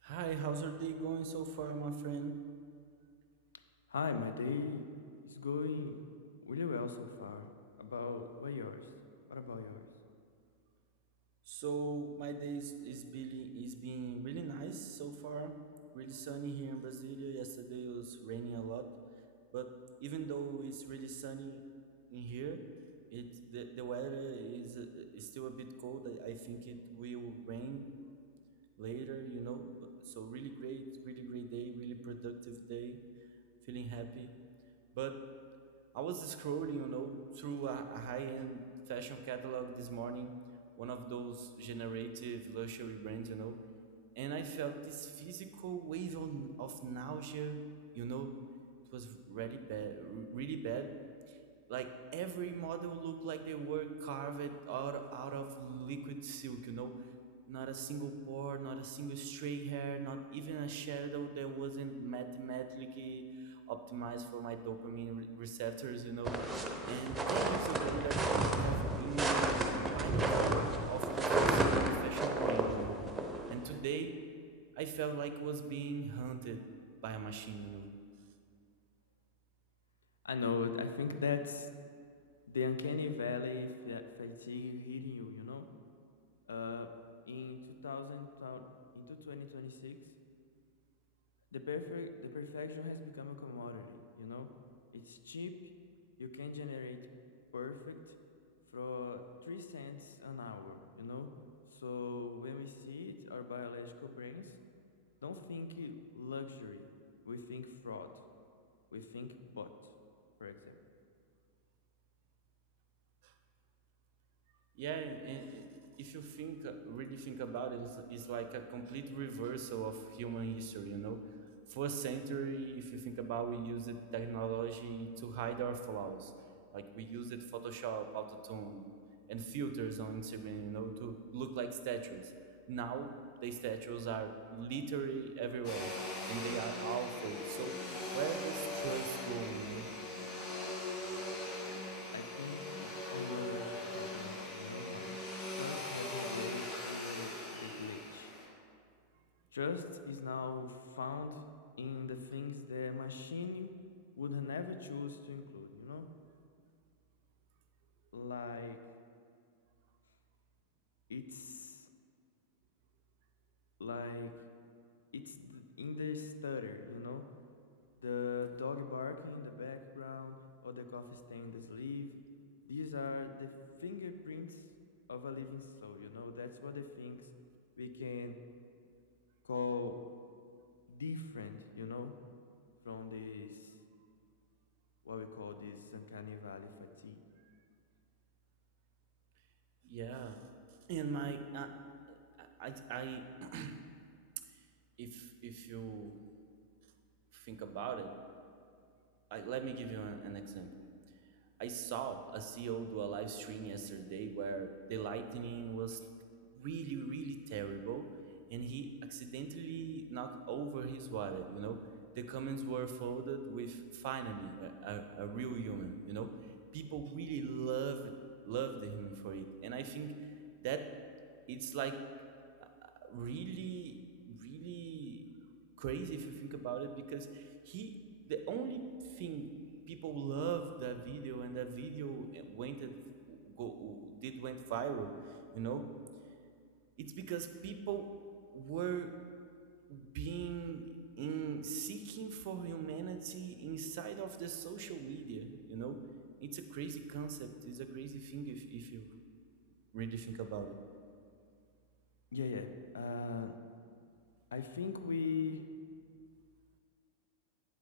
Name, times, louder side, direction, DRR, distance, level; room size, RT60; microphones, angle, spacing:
voice 1, 0.0-2.4 11.5-15.5 15.9-18.9 19.5-19.7 20.0-21.6 22.1-22.6 23.1-27.9 28.8-29.9 30.1-33.0 33.7-34.3 34.9-35.1 35.9-38.6 38.9-40.3 40.8-43.5 44.2-47.6 47.9-48.3 48.9-50.9 51.7-56.9 57.5-66.3 66.9-69.5 69.9-73.0 73.5-74.1 74.8-76.6 77.0-77.9 114.8-115.6 116.0-121.2 121.7-126.3 126.7-128.9 129.3-132.2 132.7-133.1 133.4-135.9 136.3-137.7 138.1-139.9 189.8-190.4 190.9-191.7 192.1-193.8 195.0-196.1 197.3-198.1 199.3-200.7 201.6-206.0 206.6-208.1 208.5-211.8 212.2-216.3 216.7-218.1 218.4-220.1 220.6-220.8 221.5-222.0 222.6-222.7 223.1-223.9 224.3-225.2 225.8-227.9 228.3-228.8 229.1-229.5 229.9-233.0 233.3-235.1 235.5-235.8 237.0-238.1 238.5-239.1 239.9-240.8 241.2-246.0 246.4-249.1 249.9-250.7, right 6 dB, 50° right, 9 dB, 0.5 m, -40 dB
voice 2, 3.9-4.9 5.2-6.0 6.5-7.5 7.8-8.9 9.3-9.8 80.2-81.7 82.5-85.7 86.5-86.9 87.3-88.7 89.0-90.0 91.5-94.5 94.9-95.5 96.2-97.0 97.5-98.0 98.7-101.3 101.7-104.5 105.2-106.9 107.2-108.1 108.9-109.7 110.4-110.7 142.1-145.1 145.5-148.3 149.5-151.4 151.8-153.7 154.2-156.1 158.1-158.8 161.1-161.8 163.8-164.3 165.1-167.2 168.0-170.4 170.6-172.1 172.7-173.5 173.8-174.6 175.1-177.2 177.8-178.4 179.4-180.0 180.9-182.1 182.8-183.7 185.0-187.2 252.3-252.7 252.9-253.6 254.5-255.6, left 5 dB, 70° left, 10 dB, 0.4 m, -40 dB
sound 1, 66.2-73.8, right 2 dB, 15° right, 0.9 m, -32 dB
Domestic sounds home sounds, 135.6-148.5, left 1 dB, 40° left, 2.0 m, -41 dB
8.5 x 7.5 x 3.9 m, 2.2 s
figure-of-eight pair, 90°, 0 cm